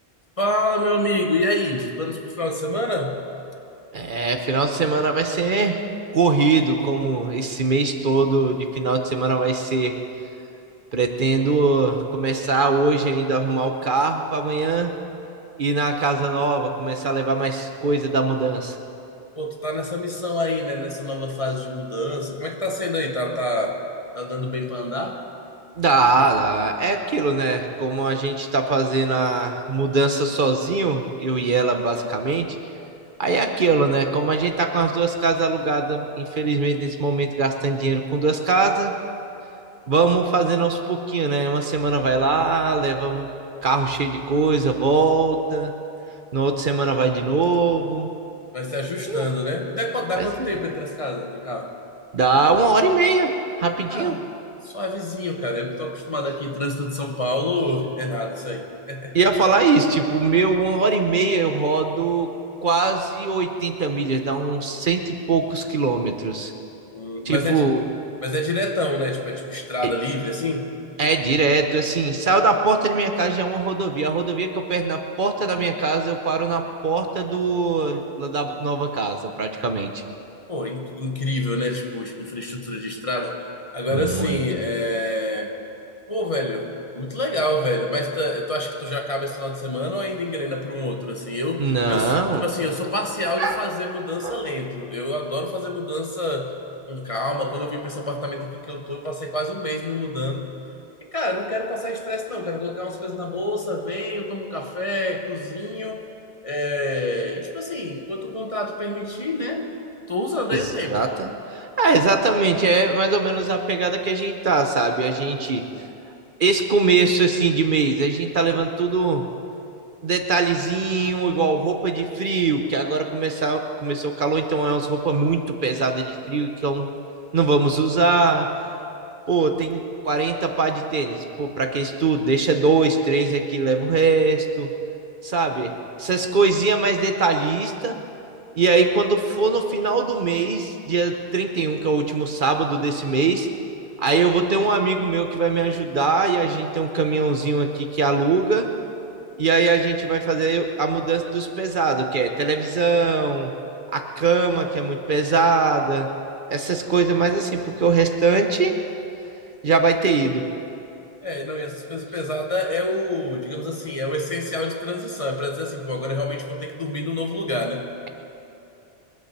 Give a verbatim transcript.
Fala, meu amigo, e aí? Planos pro final de semana? É, final de semana vai ser corrido, como esse mês todo de final de semana vai ser. Pretendo começar hoje ainda a arrumar o carro para amanhã ir na casa nova, começar a levar mais coisa da mudança. Pô, tu tá nessa missão aí, né? Nessa nova fase de mudança. Como é que tá sendo aí? Tá, tá, tá dando bem pra andar? Dá, dá. É aquilo, né? Como a gente tá fazendo a mudança sozinho, eu e ela basicamente. Aí é aquilo, né? Como a gente tá com as duas casas alugadas, infelizmente nesse momento gastando dinheiro com duas casas, vamos fazendo aos pouquinhos, né? Uma semana vai lá, leva um carro cheio de coisa, volta. Na outra semana vai de novo. Vai se ajustando, né? Dá, quanto- dá Mas quanto tempo entre as casas de carro? dá uma hora e meia, rapidinho. Suavezinho, cara. Eu tô acostumado aqui em trânsito de São Paulo. Errado isso aí. Ia falar isso, tipo, o meu uma hora e meia eu rodo quase oitenta milhas, dá uns cento e poucos quilômetros. Mas é, di- Tipo, mas é diretão, né? Tipo, é tipo estrada livre, assim. é direto, assim, saiu da porta da minha casa já é uma rodovia. A rodovia que eu perto na porta da minha casa, eu paro na porta do da nova casa, praticamente. Pô, in- incrível, né? Tipo, infraestrutura de estrada. Agora sim, Muito. é. Pô, velho, muito legal, velho. Mas tu, tu acha que tu já acaba esse final de semana ou ainda engrena para um outro? Assim, eu, eu, sou- tipo Não. assim, eu sou parcial em fazer mudança lento. Eu adoro fazer mudança com calma. Quando eu vim para esse apartamento aqui que eu tô, eu passei quase um mês me mudando. E, cara, eu não quero passar estresse, não. Quero colocar umas coisas na bolsa, venho, tomo um café, cozinho. É... e, tipo assim, quando o contrato permitir, né? Tu usa bem tempo. Exata. Ah, exatamente, é mais ou menos a pegada que a gente tá, sabe? A gente, esse começo assim de mês, a gente tá levando tudo detalhezinho, igual roupa de frio, que agora começar, começou o calor, então é umas roupas muito pesadas de frio, então não vamos usar. Pô, tem quarenta par de tênis, pô, pra que isso tudo? Deixa dois, três aqui, leva o resto, sabe? Essas coisinhas mais detalhistas. E aí, quando for no final do mês, dia trinta e um, que é o último sábado desse mês, aí eu vou ter um amigo meu que vai me ajudar e a gente tem um caminhãozinho aqui que aluga. E aí a gente vai fazer a mudança dos pesados, que é televisão, a cama que é muito pesada, essas coisas mais assim, porque o restante já vai ter ido. É, não, e essas coisas pesadas é o, digamos assim, é o essencial de transição. É pra dizer assim, pô, agora eu realmente vou ter que dormir no novo lugar, né?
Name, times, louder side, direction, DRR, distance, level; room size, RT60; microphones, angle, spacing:
voice 1, 0.4-3.2 19.4-23.8 24.1-25.2 48.5-51.7 53.9-54.2 54.6-59.2 66.9-67.7 68.2-70.7 80.5-83.5 83.7-85.6 86.1-86.7 86.9-96.5 96.9-100.5 101.0-106.0 106.4-109.7 110.1-111.0 161.2-167.9, left 1 dB, 35° left, 3 dB, 1.2 m, -27 dB
voice 2, 3.9-5.8 6.1-9.9 10.9-14.9 15.6-18.8 25.8-32.6 33.2-38.9 39.9-43.3 43.6-45.7 46.3-48.1 49.1-49.3 50.2-50.5 52.1-54.2 59.1-62.3 62.6-66.5 67.2-67.8 69.8-69.9 71.0-80.0 83.9-84.4 91.6-92.4 93.4-93.6 94.2-94.4 110.5-115.6 116.4-119.3 120.0-126.9 127.3-128.5 129.3-134.7 135.2-135.7 136.0-138.0 138.5-143.5 144.0-148.7 149.4-153.5 153.9-156.1 156.5-158.8 159.6-160.4, right 4 dB, 55° right, 5 dB, 1.0 m, -21 dB
22.0 x 8.3 x 6.7 m, 2.8 s
omnidirectional pair, 1.0 m